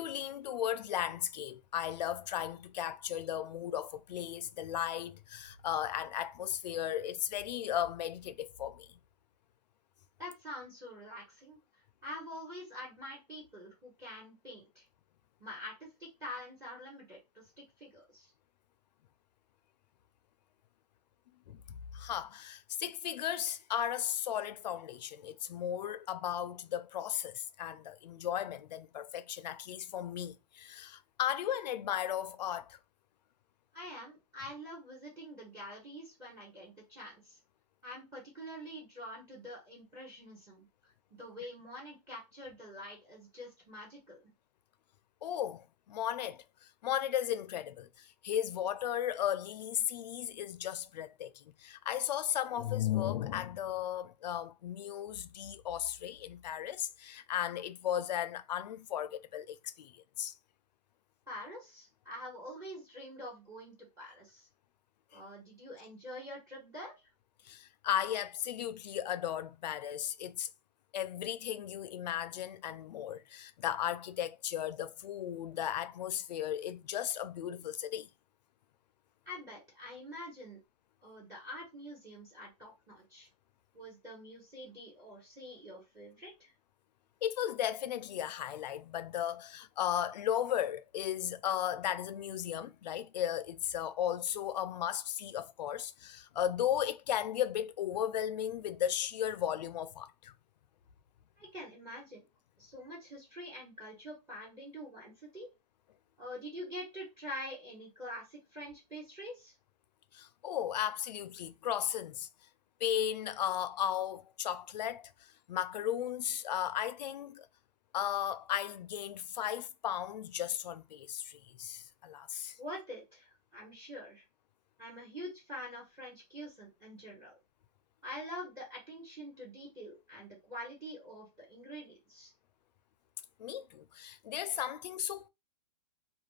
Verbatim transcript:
To lean towards landscape. I love trying to capture the mood of a place, the light, uh, and atmosphere. It's very uh, meditative for me. That sounds so relaxing. I have always admired people who can paint. My artistic talents are limited to stick figures. Ha, stick figures are a solid foundation. It's more about the process and the enjoyment than perfection, at least for me. Are you an admirer of art? I am. I love visiting the galleries when I get the chance. I am particularly drawn to the Impressionism. The way Monet captured the light is just magical. Oh, Monet. Monet is incredible. His Water uh, Lily series is just breathtaking. I saw some of his work at the uh, Muse d'Orsay in Paris, and it was an unforgettable experience. Paris? I have always dreamed of going to Paris. Uh, did you enjoy your trip there? I absolutely adored Paris. It's everything you imagine and more. The architecture, the food, the atmosphere. It's just a beautiful city. I bet. I imagine uh, the art museums are top notch. Was the Musée d'Orsay your favorite? It was definitely a highlight, but the uh, Louvre is uh, that is a museum, right? Uh, it's uh, also a must see, of course, uh, though it can be a bit overwhelming with the sheer volume of art. I can imagine. So much history and culture packed into one city. Uh, did you get to try any classic French pastries? Oh, absolutely. Croissants, pain uh, au chocolate, macaroons. Uh, I think uh, I gained five pounds just on pastries, alas. Worth it, I'm sure. I'm a huge fan of French cuisine in general. I love the attention to detail and the quality of the ingredients. Me too. There's something so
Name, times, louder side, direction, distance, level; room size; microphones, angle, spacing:
voice 1, 0.0-9.0 21.5-32.8 45.2-60.3 65.1-65.2 67.4-70.5 70.9-78.1 87.2-100.3 110.1-112.3 112.8-117.5 117.9-122.6 133.4-135.3, left 10 dB, 80° left, 0.4 m, -35 dB
voice 2, 10.2-11.6 12.0-14.8 15.4-18.3 33.7-37.4 37.8-40.9 41.2-44.3 61.3-64.5 65.1-67.1 79.3-80.6 81.0-83.3 83.7-86.5 101.4-102.2 102.6-105.5 106.2-109.5 122.6-124.2 124.8-127.3 128.0-132.3, equal, 15° right, 1.1 m, -46 dB
2.4 x 2.3 x 3.2 m
hypercardioid pair, 155°, 21 cm